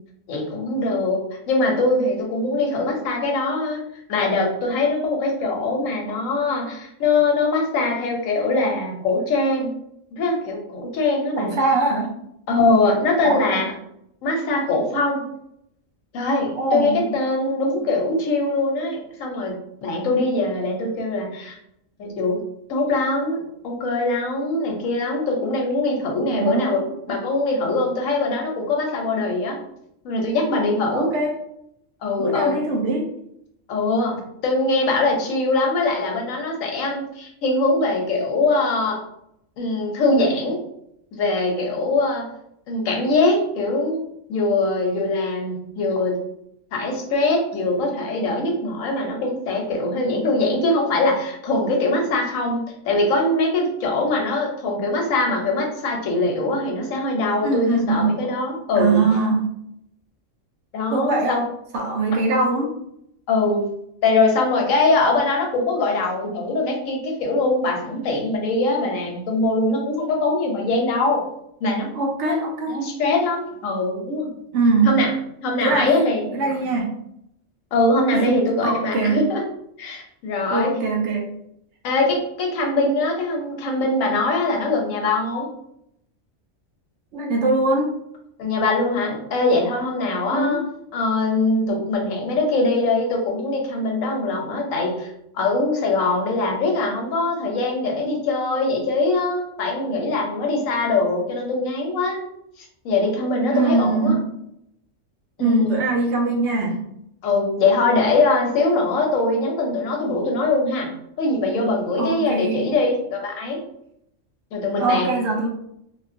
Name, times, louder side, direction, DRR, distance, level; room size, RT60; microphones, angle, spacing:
voice 1, 0.3-3.8 4.1-9.7 10.1-11.5 12.5-13.7 14.2-15.2 16.1-21.6 22.0-22.4 22.7-26.8 27.1-29.6 30.0-31.1 32.0-32.6 33.7-39.0 39.6-40.6 41.1-42.3 42.7-44.0 44.3-46.2 46.7-59.0 60.7-61.4 63.3-63.6 64.0-71.2 71.6-71.9 72.2-72.4 72.7-74.3 74.8-75.1 75.4-76.7 77.7-79.4 79.8-80.7 81.8-85.5 88.4-90.6 90.9-102.2 102.6-104.2 105.4-105.7 107.2-110.9 111.2-113.6 114.5-115.1, left 2 dB, 90° left, 1 dB, 1.1 m, -22 dB
voice 2, 11.4-12.1 13.2-13.6 16.6-17.1 26.3-26.8 30.9-31.4 32.2-33.1 57.4-58.1 58.7-59.5 60.9-61.4 61.7-62.7 71.9-72.8 74.5-74.9 75.6-76.9 78.1-79.2 80.5-81.3 87.1-87.9 90.3-90.6 103.5-104.2 105.4-106.8 112.0-112.7 114.8-115.5, right 3 dB, 65° right, 0 dB, 0.9 m, -22 dB
3.2 x 2.4 x 2.5 m, 0.75 s
omnidirectional pair, 1.4 m